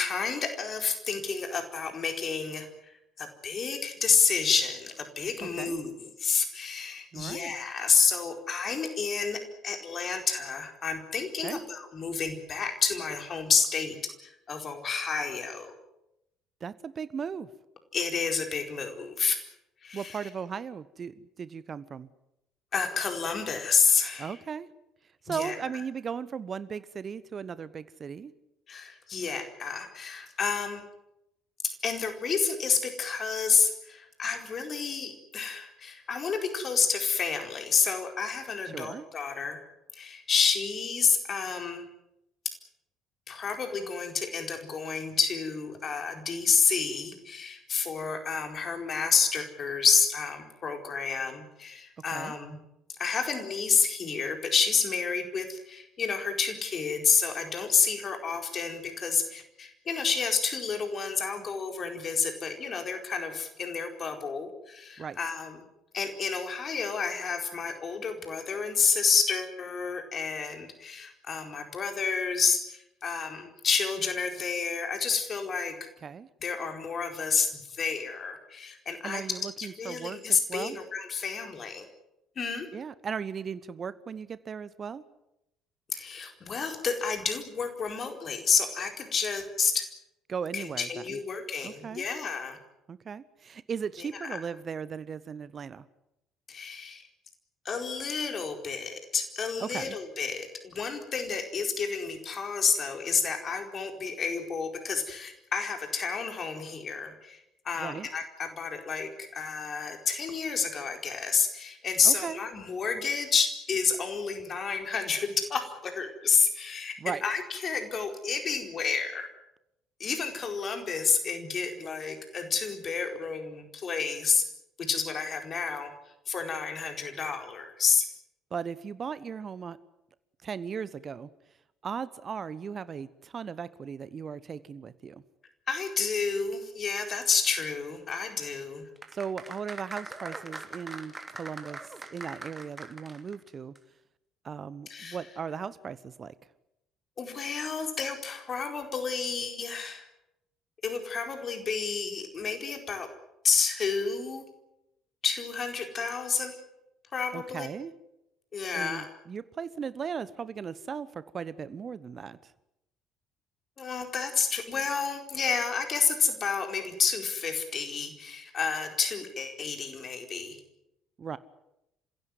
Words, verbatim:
Kind of thinking about making a big decision, a big Okay. move. All right. Yeah, so I'm in Atlanta. I'm thinking Okay. about moving back to my home state of Ohio. That's a big move. It is a big move. What part of Ohio do, did you come from? Uh, Columbus. Okay. Yeah, So, I mean, you'd be going from one big city to another big city. yeah. Um, and the reason is because I really I want to be close to family. So I have an Sure. adult daughter. She's um, probably going to end up going to uh, D C for um, her master's um, program. Okay. Um, I have a niece here, but she's married with, you know, her two kids. So I don't see her often because, you know, she has two little ones. I'll go over and visit, but, you know, they're kind of in their bubble. Right. Um, and in Ohio, I have my older brother and sister, and um, my brother's um, children are there. I just feel like Okay. there are more of us there. And And I are you just looking for really work as miss being well? around family. Hmm? Yeah. And are you needing to work when you get there as well? Well, the, I do work remotely, so I could just Go anywhere then. continue working. Okay. Yeah. Okay. Is it cheaper to Yeah. live there than it is in Atlanta? A little bit, a Okay. little bit. One thing that is giving me pause though is that I won't be able because I have a townhome here. Um, and Right. I, I bought it like uh, ten years ago, I guess. And so Okay. my mortgage is only nine hundred dollars and Right. I can't go anywhere, even Columbus, and get like a two bedroom place, which is what I have now, for nine hundred dollars. But if you bought your home uh, ten years ago, odds are you have a ton of equity that you are taking with you. I do. Yeah, that's true. I do. So, what are the house prices in Columbus, in that area that you want to move to? Um, what are the house prices like? Well, they're probably, it would probably be maybe about two, two hundred thousand, probably. Okay. Yeah. And your place in Atlanta is probably going to sell for quite a bit more than that. Well, that's true. Well, yeah, I guess it's about maybe two fifty, uh, two eighty maybe. Right.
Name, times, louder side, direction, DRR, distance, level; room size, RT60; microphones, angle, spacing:
voice 1, 0.0-9.4 9.6-15.8 17.9-19.4 19.8-20.3 22.7-24.4 25.3-25.6 28.7-30.8 31.8-39.6 39.9-41.9 43.3-52.6 53.0-65.6 65.9-75.7 76.4-79.2 79.6-81.8 82.4-82.7 85.9-89.8 90.5-92.6 94.0-94.4 96.5-97.1 97.6-116.9 117.2-119.3 120.0-124.4 124.8-125.9 126.3-128.0 135.7-138.9 144.9-145.2 147.2-150.0 150.8-153.1 153.4-154.4 155.2-156.5 157.1-157.7 158.5-159.1 163.8-170.6, left 5 dB, 40° left, 5 dB, 4.5 m, -29 dB
voice 2, 7.1-7.5 11.4-11.6 16.6-17.5 19.9-22.1 24.2-24.7 25.2-28.3 38.7-39.0 52.1-52.3 65.0-65.2 76.0-76.3 79.0-80.2 80.5-80.8 82.7-85.0 90.3-91.2 91.6-92.0 92.9-95.9 99.6-100.0 107.8-108.1 112.0-112.4 117.0-117.2 128.5-129.8 130.4-131.3 131.8-135.2 139.1-141.8 142.1-143.7 144.4-146.3 157.3-157.9 158.7-162.5 171.2-171.4, right 6 dB, 35° right, 17 dB, 0.9 m, -37 dB
sound 1, 139.0-143.5 143.8-143.9, right 3 dB, 20° right, 3.2 m, -42 dB
28.0 x 16.5 x 9.6 m, 0.88 s
figure-of-eight pair, 50°, 0 cm